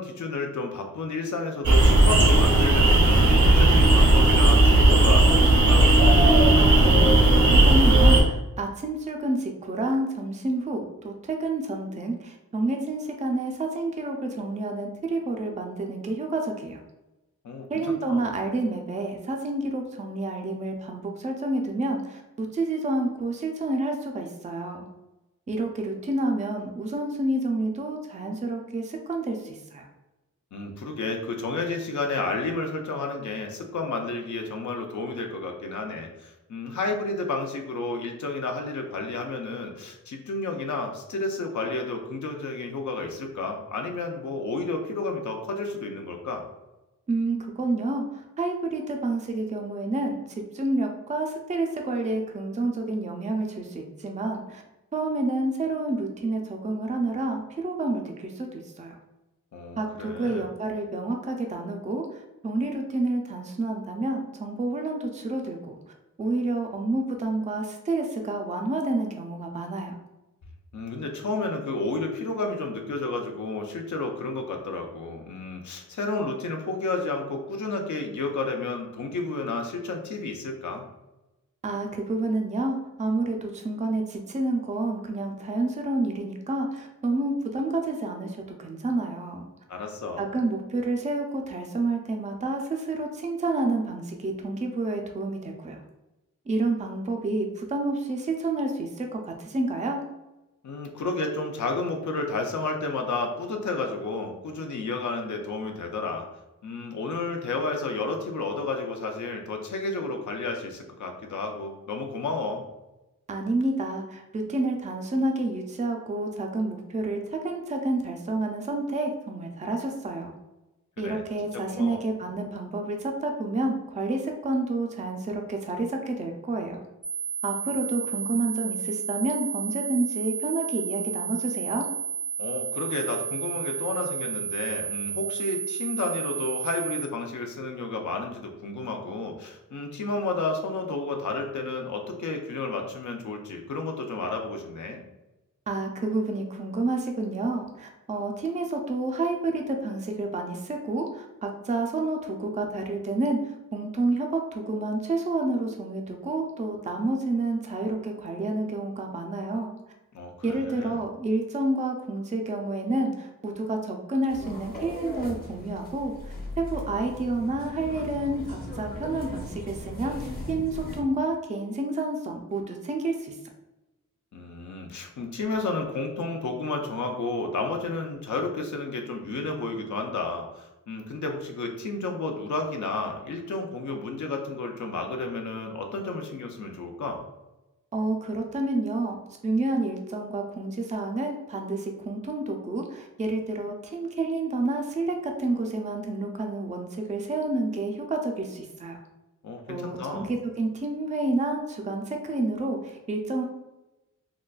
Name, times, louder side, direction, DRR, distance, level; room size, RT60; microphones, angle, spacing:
voice 1, 0.0-5.9 17.4-18.3 30.5-46.4 59.5-60.4 70.7-80.9 89.7-90.3 100.6-106.3 106.6-112.6 121.0-121.2 121.7-122.0 132.4-145.0 160.1-161.0 174.3-187.2 199.4-200.3, left 3 dB, 65° left, 3 dB, 0.5 m, -31 dB
sound 1, 1.6-8.2, right 1 dB, 65° right, 0.6 m, -16 dB
voice 2, 6.6-16.8 17.7-24.9 25.5-29.9 47.1-50.1 50.5-54.6 54.9-59.0 59.8-65.7 66.2-70.0 81.6-89.5 90.2-95.8 96.5-100.0 113.3-120.3 121.0-126.8 127.4-131.9 145.7-159.7 160.4-173.4 187.9-189.2 189.4-199.0 199.7-203.4, right 2 dB, 25° right, 3 dB, 0.4 m, -29 dB
sound 2, 127.0-137.0, right 7 dB, 80° right, 1.0 m, -31 dB
sound 3, 164.3-171.0, left 1 dB, 30° left, 0.7 m, -38 dB
3.8 x 2.2 x 2.3 m, 0.98 s
wide cardioid pair, 105°, 31 cm